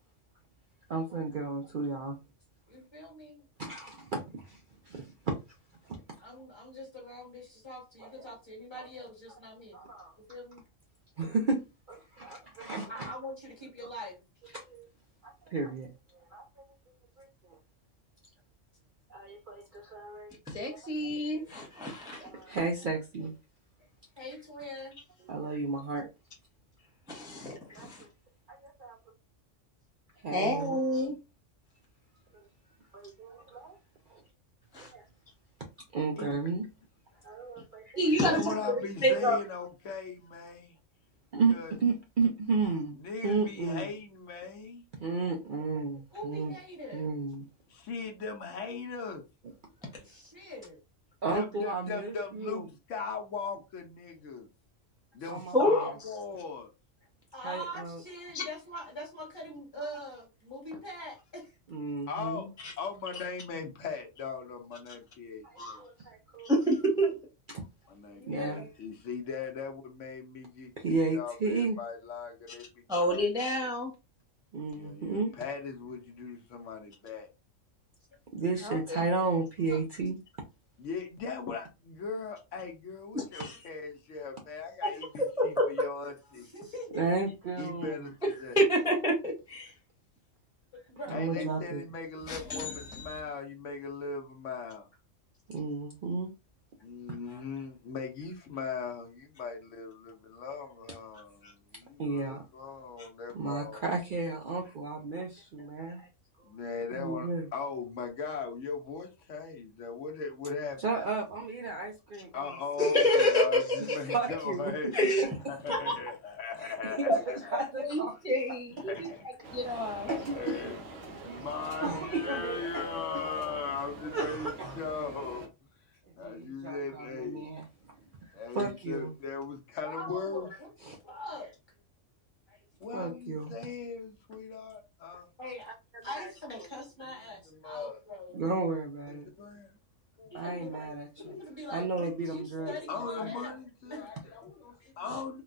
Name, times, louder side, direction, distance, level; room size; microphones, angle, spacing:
voice 1, 0.9-2.2 3.6-5.3 5.8-6.0 8.0-8.3 9.7-10.1 11.2-11.6 11.9-13.1 14.5-14.9 15.2-16.4 17.2-17.6 19.1-20.3 20.6-20.8 21.4-21.5 22.1-23.3 25.3-26.1 27.7-28.1 28.5-29.0 30.2-30.8 32.3-32.5 32.9-33.8 34.1-34.2 34.8-35.0 35.9-36.7 37.2-38.0 41.3-43.9 45.0-46.5 46.9-47.5 51.2-52.6 55.3-55.9 57.4-58.0 61.7-62.5 65.4-66.5 67.5-67.7 68.2-68.6 70.8-71.8 74.5-75.3 78.3-80.2 86.9-88.1 91.1-91.8 95.5-96.3 101.7-102.4 103.3-106.1 106.9-107.5 110.8-112.9 113.8-114.7 115.0-115.5 116.6-118.2 119.4-119.8 120.1-120.6 121.3-123.2 124.1-124.8 126.2-128.0 128.2-129.1 130.9-131.0 132.9-133.5 136.0-136.3 138.3-139.3 140.3-141.1 141.7-143.3 145.1-145.2, right 3 dB, 55° right, 0.6 m, -34 dB
voice 2, 2.7-3.5 6.2-9.8 10.3-10.6 12.9-14.2 24.2-25.0 37.1-37.2 40.4-40.5 46.1-47.1 50.0-50.8 55.2-55.3 55.6-55.9 57.3-61.6 68.1-68.7 79.7-79.8 86.4-87.0 90.7-91.5 129.8-131.5 132.5-132.7 135.4-135.8 136.0-138.3 139.1-139.2 140.4-140.9 141.3-143.5 143.9-144.0, left 1 dB, 20° left, 1.3 m, -43 dB
voice 3, 20.5-22.2 27.1-28.0 30.3-31.2 34.7-34.9 38.0-39.4 55.5-55.8 58.3-58.5 62.6-62.7 65.6-65.8 66.4-67.1 72.9-73.9 78.6-79.0 83.1-83.5 84.8-84.9 85.2-85.7 88.2-88.3 88.6-89.7 92.3-93.2 101.4-101.5 103.0-103.1 112.8-114.0 114.9-115.2 115.7-116.0 117.1-117.2 117.8-119.1 119.5-120.1, equal, 5° right, 0.5 m, -28 dB
voice 4, 38.2-40.7 41.5-41.7 43.0-44.8 47.7-49.2 51.3-54.5 55.1-56.7 62.1-62.5 62.8-65.4 67.9-70.7 71.1-73.2 74.7-77.3 80.8-86.5 87.6-88.1 88.4-88.6 91.1-94.9 96.8-103.9 106.4-110.8 112.3-114.9 115.5-117.5 118.8-119.2 120.0-120.8 121.3-125.5 126.2-127.5 128.3-130.5 132.8-135.3 137.1-138.0 139.1-139.7 140.2-140.6 141.3-141.4 142.6-145.4, left 5 dB, 75° left, 1.1 m, -39 dB
sound 1, 119.4-125.5, right 2 dB, 75° right, 1.2 m, -45 dB
3.9 x 2.2 x 2.4 m
omnidirectional pair, 1.3 m